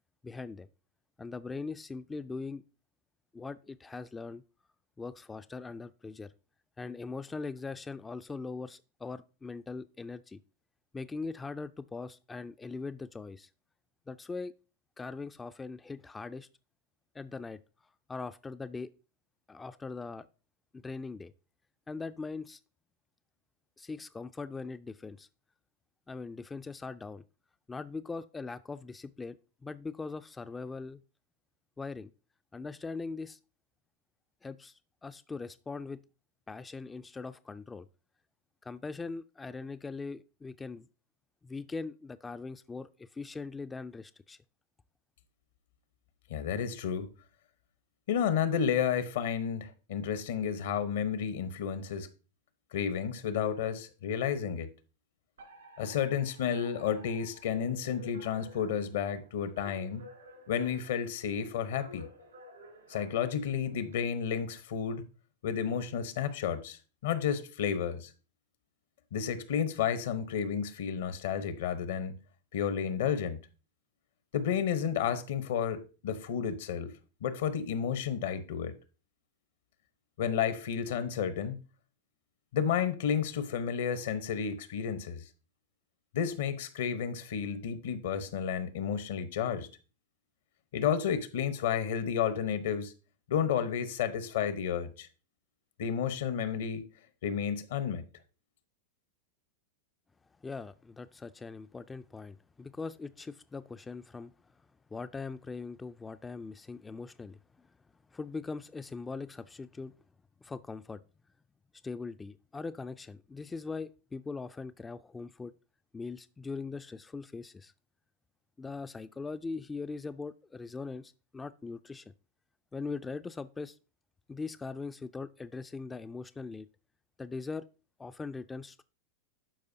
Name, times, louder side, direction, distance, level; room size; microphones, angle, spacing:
voice 1, 0.2-0.7 1.2-2.6 3.3-4.4 5.0-6.3 6.8-10.4 10.9-13.5 14.1-14.5 15.0-16.5 17.1-17.6 18.1-18.9 19.5-20.3 20.7-21.3 21.9-22.6 23.8-25.3 26.1-27.2 27.7-29.4 29.6-31.0 31.8-32.1 32.5-33.4 34.4-36.0 36.5-37.9 38.6-40.9 41.4-44.4 100.4-104.3 104.9-107.7 108.1-109.9 110.4-111.0 111.8-115.5 115.9-117.7 118.6-122.0 122.7-123.8 124.3-126.7 127.2-127.6 128.0-128.8, left 4 dB, 15° left, 0.3 m, -41 dB
voice 2, 46.3-47.1 48.1-52.1 52.7-54.7 55.8-60.1 60.5-62.1 62.9-65.0 65.4-68.1 69.1-72.2 72.5-73.4 74.3-77.0 77.2-78.7 80.2-81.6 82.5-85.3 86.1-89.7 90.7-92.9 93.3-95.1 95.8-96.9 97.2-98.0, left 8 dB, 70° left, 0.9 m, -31 dB
Alarm, 55.4-63.9, left 1 dB, 85° right, 3.8 m, -53 dB
11.5 x 4.8 x 2.7 m
hypercardioid pair, 100°, 0 cm